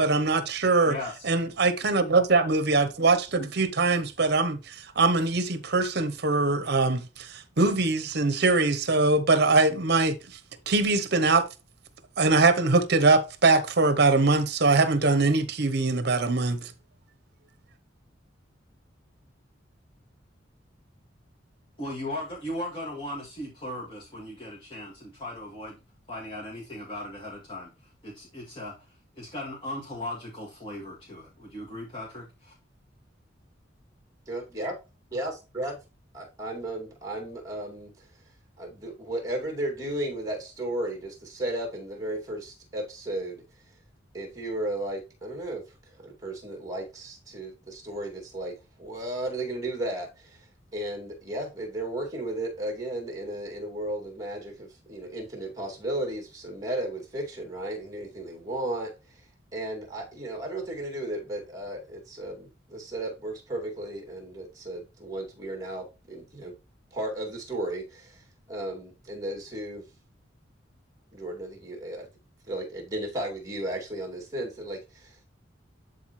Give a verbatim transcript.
but I'm not sure. Yes. And I kind of love that movie. I've watched it a few times, but I'm I'm an easy person for um, movies and series. So, but I my T V's been out, and I haven't hooked it up back for about a month. So I haven't done any T V in about a month. Well, you are you are going to want to see Pluribus when you get a chance, and try to avoid finding out anything about it ahead of time. It's it's a it's got an ontological flavor to it. Would you agree, Patrick? Uh, yeah. Yes. Yeah. I, I'm um, I'm um, uh, the, whatever they're doing with that story, just the setup in the very first episode. If you were like, I don't know, kind of person that likes to the story, that's like, what are they going to do with that? And yeah, they're working with it again in a in a world of magic, of you know infinite possibilities, some meta with fiction, right? They can do anything they want, and I you know I don't know what they're going to do with it, but uh, it's um, the setup works perfectly, and it's uh, once we are now in, you know part of the story, um, and those who, Jordan, I think you I feel like identify with you actually on this sense that like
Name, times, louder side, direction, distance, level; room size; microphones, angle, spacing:
voice 1, 0.0-0.9 1.2-10.1 10.7-11.4 12.2-16.7, right 3 dB, 60° right, 0.9 m, -22 dB
voice 2, 0.9-1.3 21.8-25.8 26.1-32.5, left 1 dB, 30° left, 2.1 m, -38 dB
voice 3, 34.3-34.7 35.1-35.8 36.1-37.9 38.6-43.4 44.1-45.6 46.0-50.5 50.7-59.2 59.5-66.5 66.9-69.9 71.1-72.1 72.5-75.3, right 1 dB, 20° right, 2.5 m, -34 dB
12.0 x 4.0 x 3.2 m
head